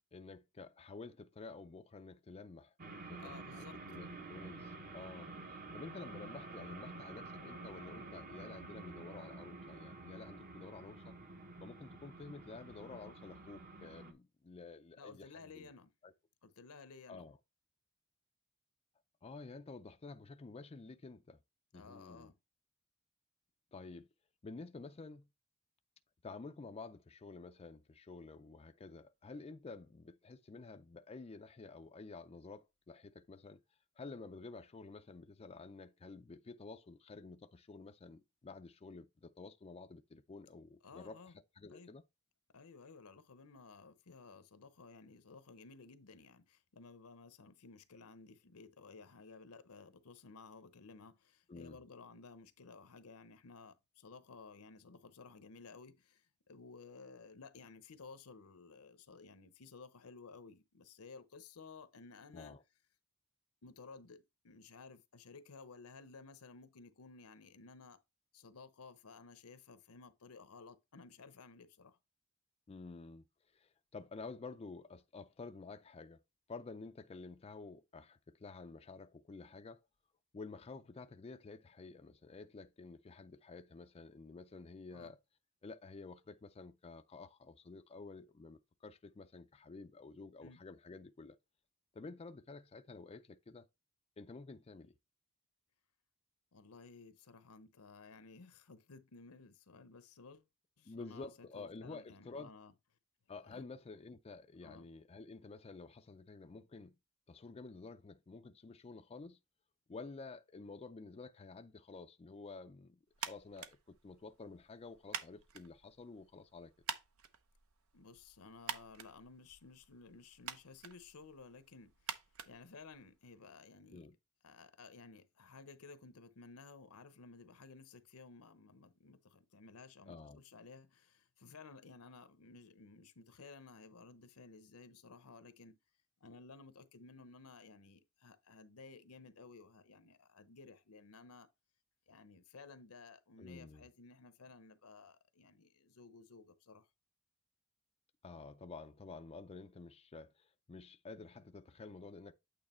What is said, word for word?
إنّك حاولت بطريقة أو بأخرى إنّك تلمّح آه بالضبط. آه. طَب أنت لمّا لمّحت يعني لمّحت على نَفْسك أنت والّا قُلت العيال عندنا بيدوّروا على عروسة، يعني العيال عندكم بيدوّروا على عروسة، فممكن تكون فهمِت العيال بيدوّروا على عروسة لأخوك آمم، ل لأ قُلت لأي لها حد ليّا من أنا، إخواتكم. قُلت لها ليّا أنا. آه. آه، يعني أنت وضّحت لها بشكل مباشر ليك أنت. آه، اهم. آه. طيب بالنسبة مثلًا تعاملكم مع بعض في الشغل مثلًا في الشغل وهكذا، هل أنت بتحس منها بأي ناحية أو أي ع نظرات ناحيتك مثلًا؟ هل لمّا بتغيب على الشغل مثلًا بتسأل عنّك، هل ب في تواصل خارج نطاق الشغل مثلًا بعد الشغل بتتواصلوا مع بعض بالتليفون أو جرّبت آه، آه، حتى حاجة زي أيوه. كده؟ أيوه، أيوه، العلاقة بيننا فيها صداقة يعني صداقة جميلة جدًا يعني، لمّا بابقى مثلًا في مشكلة عندي في البيت أو أي حاجة لأ ب باتواصل معاها وباكلمها، هي إمم. برضه لو عندها مشكلة أو حاجة يعني إحنا صداقة يعني صداقة بصراحة جميلة أوي، ولأ يعني في تواصل ص يعني في صداقة حلوة أوي، بس هي القصة إن أنا آه. متردد، مش عارف أشاركها والّا هل ده مثلًا ممكن يكون يعني إن أنا صداقة فأنا شايفها فاهمها بطريقة غلط، أنا مش عارف أعمل إيه بصراحة. إمم. طَب أنا عاوز برضه أس أفترض معاك حاجة، فرضًا إن أنت كلمتها وحكيت لها عن مشاعرك وكل حاجة والمخاوف بتاعتك ديّة لقيتها حقيقة مثلًا، قالت لك إن في حد في حياتها مثلًا، إن مثلًا آه. هي لأ، هي واخداك مثلًا ك كأخ أو صديق أول ما بتفكّرش فيك مثلًا كحبيب أو زوج أو إمم. حاجة من الحاجات دي كلّها. طَب أنت رَد فعلك ساعتها لو قالت لك كده، أنت ممكن تعمل إيه؟ والله بصراحة أنت يعني خضّتني من السؤال، بس بُص أنا بالضبط ساعتها آه، اللي هو فعلًا يعني اللي هو افتراض أنا آه، هل ه مثلًا أنت آه. يعني هل أنت مثلًا لو حصل كده ممكن تثور جامد لدرجة إنك ممكن تسيب الشغل خالص، والّا الموضوع بالنسبة لك هيعدّي خلاص، اللي هو آمم، خلاص أنا كنت متوتر من حاجة وخلاص عرفت اللي حصل وخلاص على كده؟ بُص أنا لأ، أنا مش مش مش مش هاسيب الشغل ولكن يعني فعلًا هيبقى إمم. يعني آآ يعني حاجة كده كنت باتمناها وعارف لمّا تبقى حاجة نِفْسك فيها وما ما ما ما تخ تعملهاش أو ما آه. تحصلش عليها، ففعلًا يعني أنا مش مش متخيّل أنا هيبقى رَد فعلي إزاي بصراحة، ولكن أنا اللي أنا متأكد منّه إن أنا يعني ه هاتضايق جامد أوي وه يعني هاتجرح، لإن أنا يعني فعلًا ده أمنية في إمم. حياتي إن إحنا فعلًا نبقى يعني زوج وزوجة بصراحة. آه طبعًا، طبعًا مقدّر إن أنت مش مش قادر حتى تتخيل الموضوع ده إنك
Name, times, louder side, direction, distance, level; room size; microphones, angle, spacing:
voice 1, 0.1-11.1 11.6-15.7 16.0-16.1 17.1-17.4 19.2-21.4 21.7-22.3 23.7-24.1 24.4-25.3 26.2-33.6 34.0-42.0 51.5-51.8 62.3-62.6 72.7-73.3 73.5-76.2 76.5-79.8 80.3-85.2 85.6-91.4 91.9-93.7 94.2-94.9 100.8-102.5 103.3-106.9 107.3-109.4 109.9-116.7 123.9-124.1 130.1-130.4 143.4-143.8 148.2-152.3, left 3 dB, 25° left, 0.4 m, -51 dB
sound 1, 2.8-14.1, right 3 dB, 40° right, 1.0 m, -50 dB
voice 2, 3.2-3.8 15.0-15.9 16.4-17.2 21.7-22.4 40.8-41.4 41.7-41.9 42.5-62.6 63.6-68.0 68.3-72.0 84.9-85.1 90.4-90.6 96.5-100.5 100.8-102.7 103.5-103.7 104.6-104.9 117.9-122.2 122.4-124.1 124.4-135.8 136.2-141.5 142.1-146.9, left 4 dB, 80° left, 0.8 m, -56 dB
sound 2, 113.1-123.3, right 7 dB, 70° right, 0.8 m, -49 dB
8.7 x 3.2 x 4.3 m
head